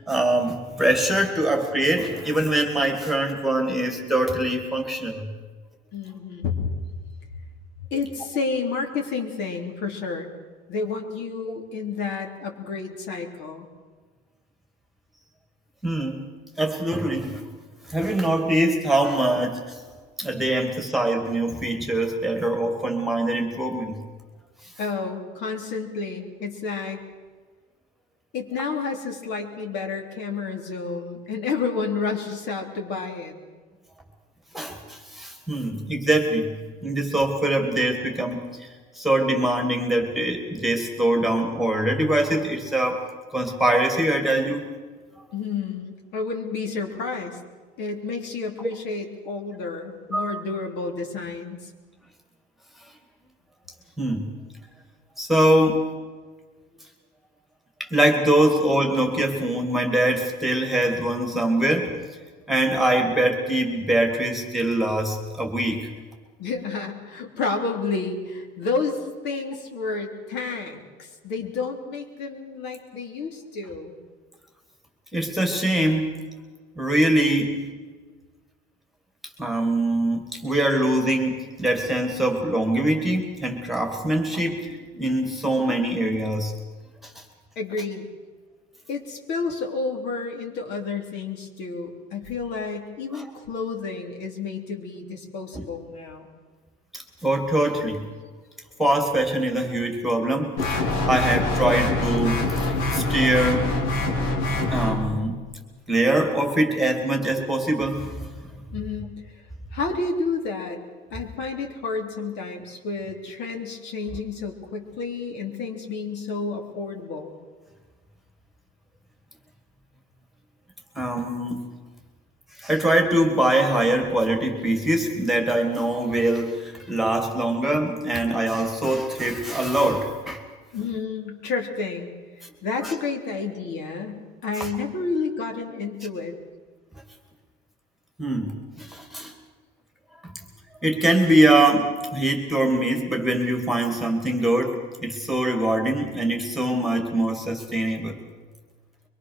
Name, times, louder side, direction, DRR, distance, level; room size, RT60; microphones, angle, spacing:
voice 1, 0.0-5.3 15.8-16.2 16.6-17.4 17.9-19.7 20.2-24.0 34.5-36.5 36.8-38.7 39.0-43.0 43.3-44.6 45.2-45.3 50.1-50.4 54.0-54.3 55.2-55.8 57.8-61.9 62.5-65.9 75.1-76.1 76.8-77.6 79.4-86.5 93.2-93.3 95.5-95.6 96.9-98.0 98.8-103.8 104.7-105.3 105.9-108.1 121.0-121.7 122.6-130.4 132.8-132.9 134.6-134.7 138.2-139.3 140.2-140.3 140.8-148.2, right 1 dB, ahead, 3 dB, 2.5 m, -23 dB
voice 2, 5.9-6.7 7.9-10.3 10.7-13.7 24.8-27.0 28.3-33.4 45.3-47.4 47.8-51.7 66.4-74.0 87.6-88.1 88.9-96.3 108.7-109.4 109.7-110.8 111.1-117.3 130.7-132.1 132.6-136.4, left 4 dB, 60° left, 3 dB, 3.6 m, -30 dB
sound 1, 100.6-105.0, left 2 dB, 80° left, 4.3 m, -24 dB
24.0 x 22.5 x 6.6 m, 1.4 s
cardioid pair, 155°, 20 cm